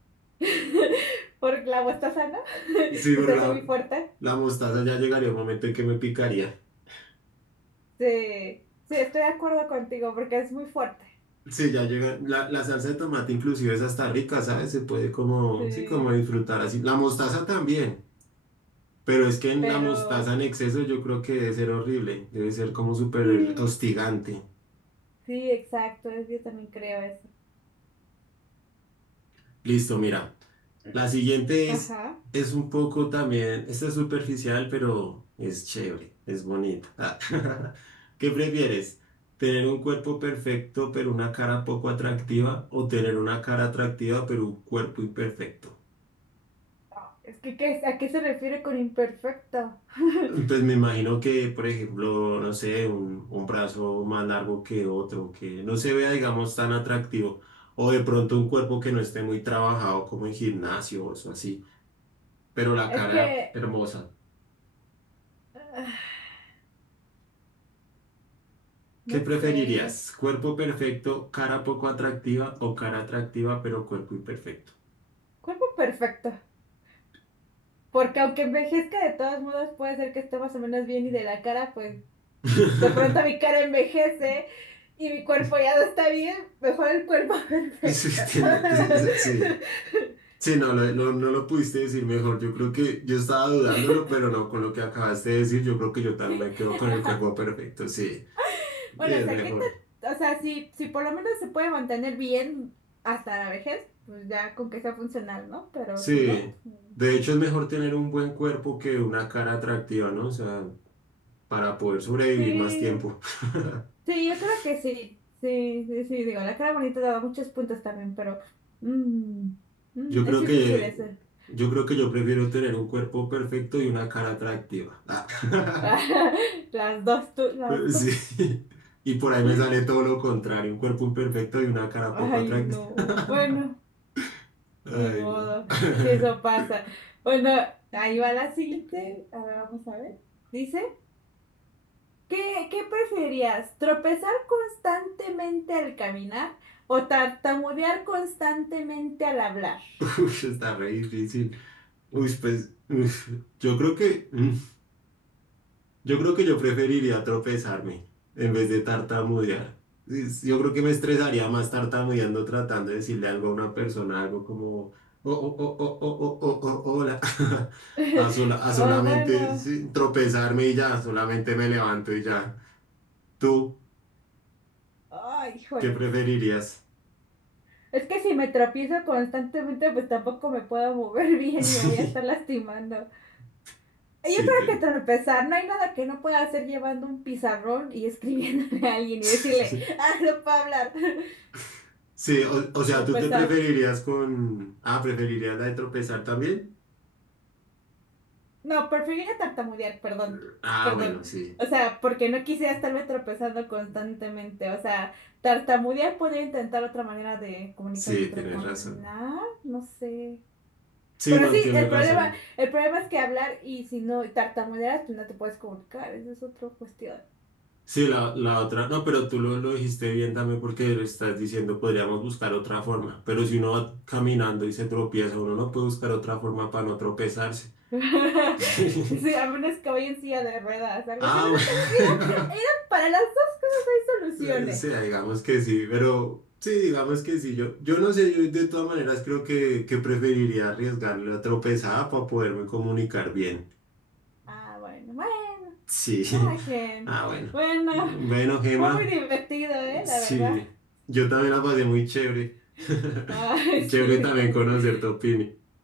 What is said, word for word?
Por la mostaza, ¿no? Sí, Se porque hace muy la, fuerte. la mostaza ya llegaría un momento en que me picaría. Sí, sí, estoy de acuerdo contigo porque es muy fuerte. Sí, ya llega, la, la salsa de tomate inclusive es hasta rica, ¿sabes? Se puede como, sí, como Sí, disfrutar así. La mostaza también, pero es que en la mostaza pero en exceso yo creo que debe ser horrible, debe ser como súper sí, hostigante. sí, exacto, es- yo también creo eso. Listo, mira. La siguiente es, Ajá, es un poco también, esta es superficial, pero es chévere, es bonita. Ah, ¿Qué prefieres? ¿Tener un cuerpo perfecto pero una cara poco atractiva o tener una cara atractiva pero un cuerpo imperfecto? es que ¿qué- ¿a qué se refiere con imperfecto? Pues me imagino que, por ejemplo, no sé, un, un brazo más largo que otro, que no se vea, digamos, tan atractivo, o de pronto un cuerpo que no esté muy trabajado como en gimnasio o eso así, pero la Es cara que hermosa. ah, ¿Qué no sé. preferirías? ¿Cuerpo perfecto, cara poco atractiva o cara atractiva pero cuerpo imperfecto? Cuerpo perfecto. Porque aunque envejezca de todos modos puede ser que esté más o menos bien y de la cara, pues de pronto mi cara envejece y mi cuerpo ya no está bien, mejor el cuerpo Sí, perfecto. tiene- sí, sí. Sí, no, lo- no, no lo pudiste decir mejor. Yo creo que yo estaba dudándolo, pero no, con lo que acabaste de decir, yo creo que yo también me quedo con el cuerpo perfecto. Sí, Bueno, o es sea, ¿qué mejor. tal? O sea, si, si por lo menos se puede mantener bien hasta la vejez, pues ya con que sea funcional, ¿no? Pero si no, Sí, pues, de hecho es mejor tener un buen cuerpo que una cara atractiva, ¿no? O sea, para poder sobrevivir más sí, tiempo. sí, yo creo que sí. Sí, sí, sí, digo, la cara bonita da muchos puntos también, pero mm, Yo mm, es creo difícil que, ese. yo creo que yo prefiero tener un cuerpo perfecto y una cara atractiva. Ah. Las dos, tú, las dos. Sí. Y por ahí me sale todo lo contrario, un cuerpo imperfecto y una cara poco Ay, atractiva. no. Bueno, ni Ay, no. modo. Si eso pasa. Bueno, ahí va la siguiente. A ver, vamos a ver. Dice, ¿qué, ¿qué preferirías? ¿Tropezar constantemente al caminar o tartamudear constantemente al hablar? Uy, está re difícil. Uy, pues, uf, yo creo que, mm, yo creo que yo preferiría tropezarme en vez de tartamudear. Sí, yo creo que me estresaría más tartamudeando tratando de decirle algo a una persona, algo como, oh, oh, oh, oh, oh, oh, oh, oh, hola. A, sola- a Oh, solamente bueno. sí, tropezarme y ya, solamente me levanto y ya. ¿Tú Ay, qué híjole. preferirías? Es que si me tropiezo constantemente, pues tampoco me puedo mover bien y me voy a estar Sí, lastimando. Yo sí, creo que te- tropezar, no hay nada que no pueda hacer llevando un pizarrón y escribiéndole a alguien y decirle, ah, no puedo hablar. sí, o, o sea, ¿tú te Tropezar. preferirías con... Ah, ¿preferirías la de tropezar también? No, preferiría tartamudear, perdón. Ah, bueno, Perdón. sí. O sea, porque no quisiera estarme tropezando constantemente. O sea, tartamudear podría intentar otra manera de comunicarme, Sí, pero tienes razón. hablar, no sé. Sí, Pero sí, no, el tienes problema, razón. el problema es que hablar y si no tartamudeas, pues no te puedes comunicar. Esa es otra cuestión. Sí, la, la otra, no, pero tú lo, lo dijiste bien también porque le estás diciendo podríamos buscar otra forma, pero si uno va caminando y se tropieza, uno no puede buscar otra forma para no tropezarse. Sí, a menos que voy en silla de ruedas, algo así. Ah, Bueno, tengo, mira, bueno. mira, para las dos cosas hay Eh, soluciones. Sí, digamos que sí, pero sí, digamos que sí. Yo, yo no sé, yo de todas maneras creo que, que preferiría arriesgarle la tropezada para poderme comunicar bien. Ah, bueno, bueno, Sí, cada quien. ah, bueno. Bueno, Bueno, fue muy Gema, divertido, ¿eh? La verdad. sí, yo también la pasé muy chévere. Ay, Chévere también sí. conocer tu opinión.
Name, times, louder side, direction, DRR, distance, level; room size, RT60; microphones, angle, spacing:
voice 1, 0.4-4.0 8.0-8.5 8.9-11.1 15.6-16.0 19.6-20.3 23.2-23.6 25.3-27.1 30.8-30.9 31.7-32.1 46.9-47.1 47.4-50.4 62.9-63.5 65.5-66.5 69.1-69.9 75.6-76.4 77.9-82.0 82.8-90.1 93.7-94.0 96.3-97.1 98.4-99.7 100.0-102.7 103.0-103.8 104.1-106.4 106.9-107.0 112.4-113.0 114.1-115.1 115.4-118.4 118.8-119.5 120.0-121.1 125.8-128.0 129.4-129.7 132.1-133.7 134.9-135.8 136.0-140.1 140.5-140.9 142.3-150.0 168.0-169.6 175.1-176.0 177.9-183.3 184.2-191.4 192.9-193.5 198.6-200.4 200.8-201.1 201.6-210.4 211.3-216.3 216.6-216.7 217.0-217.2 227.9-234.8 244.5-245.7 246.3-247.1 247.5-248.3 248.8-250.6 251.1-251.2 252.8-252.9 253.3-255.0, equal, 20° right, 0 dB, 0.4 m, -27 dB
voice 2, 3.0-3.6 4.2-6.5 6.9-7.0 11.5-18.0 19.1-24.4 29.6-30.3 30.9-31.9 32.3-36.0 36.3-37.9 38.2-38.9 39.4-45.5 50.3-57.3 57.8-61.6 62.6-63.3 63.5-64.1 69.1-74.5 82.4-83.1 87.8-89.4 90.4-98.2 99.0-99.7 106.0-106.5 107.0-110.7 111.5-113.8 114.4-114.6 120.1-120.9 121.5-125.9 127.7-128.6 129.0-133.5 134.2-134.4 134.8-136.3 136.6-136.7 150.0-151.7 152.1-154.6 156.0-158.0 158.3-159.7 160.1-164.8 165.2-172.5 173.4-173.7 175.8-176.7 181.6-182.1 184.4-184.7 189.2-189.5 191.5-191.8 192.2-196.7 200.3-201.5 208.0-209.1 211.2-212.3 217.9-227.7 228.6-229.2 231.2-232.5 234.4-236.4 236.6-243.6 244.5-244.6 245.9-246.7 247.1-247.5 247.9-249.1 250.2-250.6 251.1-252.5 252.8-253.5 253.9-255.4, right 2 dB, 75° right, -1 dB, 1.4 m, -25 dB
3.3 x 2.2 x 3.1 m, 0.28 s
head